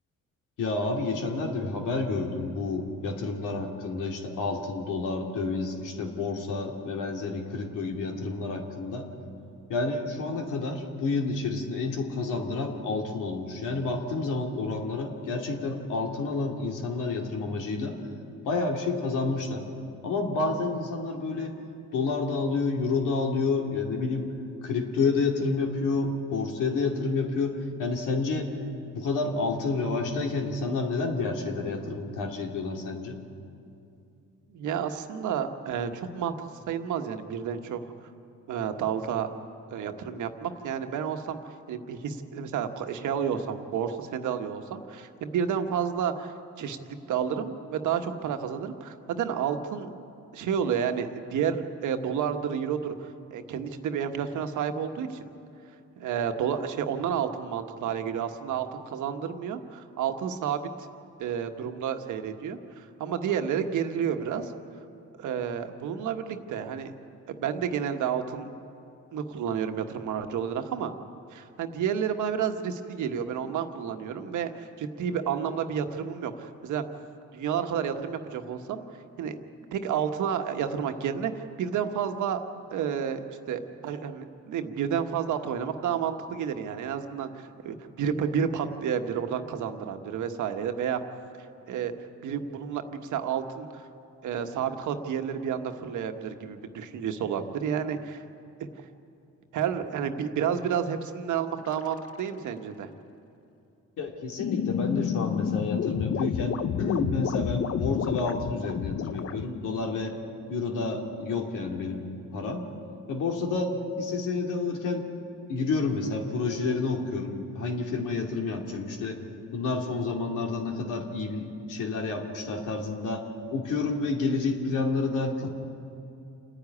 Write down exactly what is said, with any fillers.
Ya abi geçenlerde bir haber gördüm bu yatırımlar hakkında işte altın, dolar, döviz, işte borsa ve benzeri kripto gibi yatırımlar hakkında. Yani şu ana kadar bu yıl içerisinde en çok kazandıran altın olmuş. Yani baktığım zaman oranlara gerçekten altın alan insanlar yatırım amacıyla bayağı bir şey kazanmışlar. Ama bazen insanlar böyle dolar da alıyor, euro da alıyor, yani ne bileyim kriptoya da yatırım yapıyor, borsaya da yatırım yapıyor. Yani sence bu kadar altın revaçtayken insanlar neden diğer şeylere yatırım tercih ediyorlar sence? Ya aslında e, çok mantıklı sayılmaz yani birden çok e, dalda e, yatırım yapmak. Yani ben olsam yani bir his mesela ko- şey alıyor olsam borsa senedi alıyor olsam yani birden fazla çeşitlilikte alırım ve daha çok para kazanırım. Zaten altın şey oluyor yani diğer e, dolardır, eurodur e, kendi içinde bir enflasyona sahip olduğu için e, dola, şey ondan altın mantıklı hale geliyor. Aslında altın kazandırmıyor. Altın sabit e, durumda seyrediyor. Ama diğerleri geriliyor biraz. Ee, bununla birlikte hani ben de genelde altını kullanıyorum yatırım aracı olarak ama hani diğerleri bana biraz riskli geliyor. Ben ondan kullanıyorum ve ciddi bir anlamda bir yatırımım yok. Mesela dünyalar kadar yatırım yapacak olsam yani tek altına yatırmak yerine birden fazla e, işte hani ne diyeyim, birden fazla at oynamak daha mantıklı gelir yani. En azından e, biri biri patlayabilir, oradan kazandırabilir vesaire veya e, biri bununla bir mesela altın e, sabit kalıp diğerleri bir anda fırlayabilir gibi bir düşüncesi olabilir. Yani e, her yani bi- biraz biraz hepsinden almak daha mantıklı değil mi sence de? Ya kesinlikle ben de şu an mesela yatırım yapıyorken mesela ben borsa ve altın üzerinde yatırım yapıyorum. Dolar ve euroda yok yani benim param. Ve borsada hisse senedi alırken giriyorum mesela projelerini okuyorum. Hangi firmaya yatırım yapacağım işte bunlar son zamanlarda ne kadar iyi bir şeyler yapmışlar tarzında okuyorum ve gelecek planları da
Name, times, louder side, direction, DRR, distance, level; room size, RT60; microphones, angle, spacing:
voice 1, 0.6-9.1 9.7-18.0 18.4-19.7 20.0-21.5 21.9-24.2 24.6-28.5 28.9-33.2 104.0-110.2 110.5-112.1 112.3-112.6 113.1-113.7 114.0-115.1 115.5-119.2 119.5-125.5, left 3 dB, 85° left, 2 dB, 2.7 m, -29 dB
voice 2, 34.5-37.8 38.5-39.3 39.7-41.4 41.7-49.9 50.3-55.3 56.0-60.9 61.2-64.5 65.2-66.9 67.3-68.5 69.1-70.9 71.3-76.8 77.3-78.8 79.2-79.4 79.7-82.4 82.7-91.0 91.7-91.9 92.2-93.9 94.2-98.2 99.5-102.9, right 8 dB, 75° right, 7 dB, 1.4 m, -30 dB
sound 1, 101.6-102.0 104.4-109.4, left 8 dB, 50° left, 0.7 m, -30 dB
28.5 x 10.0 x 9.7 m, 2.7 s
cardioid pair, 90°, 30 cm